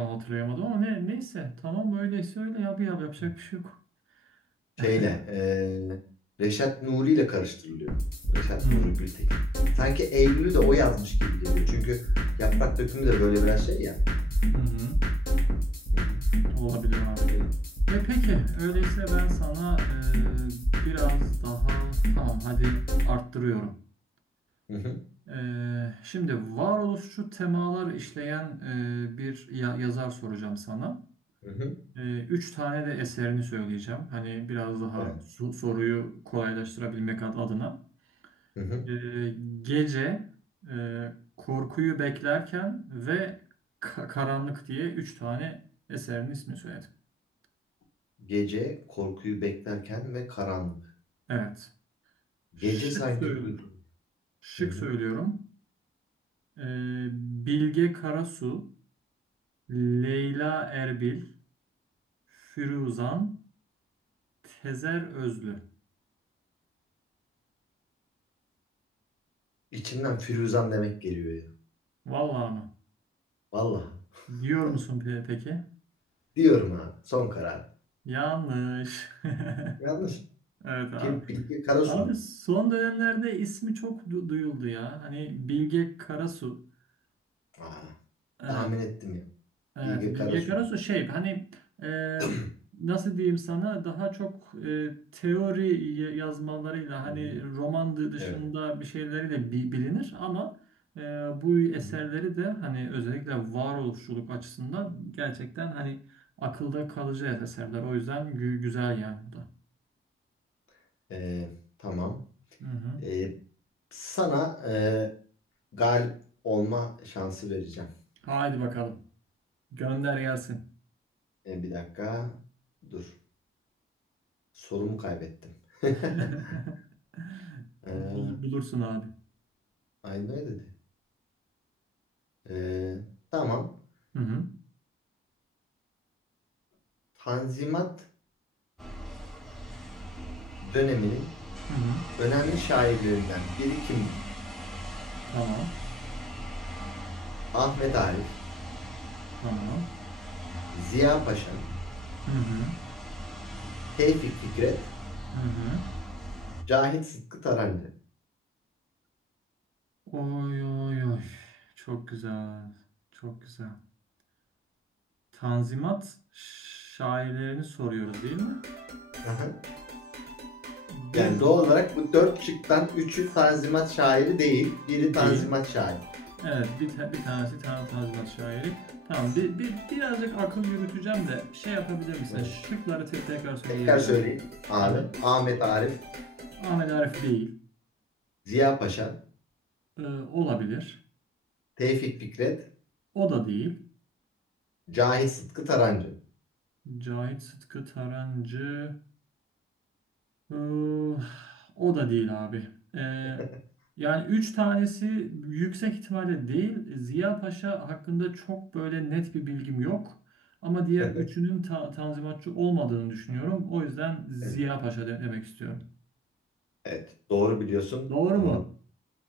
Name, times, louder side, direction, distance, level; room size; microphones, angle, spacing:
voice 1, 0.0-3.8 4.8-5.1 8.6-8.9 14.5-15.0 16.5-17.3 17.9-23.7 25.3-31.0 32.0-37.8 38.9-40.2 40.6-41.1 41.4-43.3 43.8-45.6 45.9-46.9 51.3-51.7 52.6-53.5 54.4-55.4 56.6-58.7 59.7-61.2 62.4-63.3 64.4-65.6 72.1-72.7 74.3-75.6 78.1-79.8 80.6-81.2 81.8-86.6 88.4-88.7 89.8-92.4 92.8-100.5 101.0-106.0 106.4-109.4 112.6-113.0 118.2-119.0 119.7-120.6 126.1-126.8 127.2-127.6 127.9-129.1 134.1-134.5 141.7-142.1 145.3-145.7 149.4-149.9 152.3-152.8 155.3-155.9 160.1-162.7 163.2-163.8 165.3-168.6 170.9-171.7 175.0-175.5 176.4-178.8 179.1-184.1 184.8-185.1 186.6-187.5 190.0-191.0 193.1-193.8 196.9-198.9 200.5-202.7 202.9-203.4 204.0-210.1 210.6-215.8 218.1-218.6, right 5 dB, 80° right, 0.4 m, -31 dB
voice 2, 4.8-6.0 6.4-7.9 8.3-9.1 9.8-12.0 12.4-13.9 15.9-16.2 17.3-17.4 24.7-25.0 31.4-31.7 35.0-35.1 38.6-38.8 48.2-50.7 52.5-53.5 54.6-54.8 69.7-71.5 73.5-73.9 74.1-74.2 76.4-77.6 79.8-80.2 81.0-82.1 87.6-87.9 88.5-89.2 89.8-90.4 92.2-92.5 97.0-97.3 98.2-98.4 111.1-111.5 111.8-112.2 113.0-113.3 113.9-115.1 115.7-116.1 116.4-117.9 121.5-122.3 122.9-123.1 124.6-125.3 125.8-126.1 126.4-126.6 127.9-128.3 130.0-130.6 132.5-133.0 133.3-133.7 137.2-137.9 140.6-141.3 142.2-144.1 147.5-148.3 150.7-151.6 153.9-154.8 156.7-157.9 169.2-169.5 171.1-176.0 182.3-182.5 183.7-184.4 184.7-186.0 188.5-189.1 191.8-192.1 192.4-192.6 194.9-196.1 214.4-214.6 216.8-217.0 217.3-218.1 218.3-218.6, left 3 dB, 80° left, 0.7 m, -27 dB
sound 1, 7.9-23.1, equal, 45° left, 0.9 m, -26 dB
sound 2, 138.8-156.6, equal, ahead, 0.4 m, -38 dB
sound 3, 168.0-187.3, right 1 dB, 50° right, 0.9 m, -43 dB
3.1 x 2.1 x 2.9 m
wide cardioid pair, 110°, 21 cm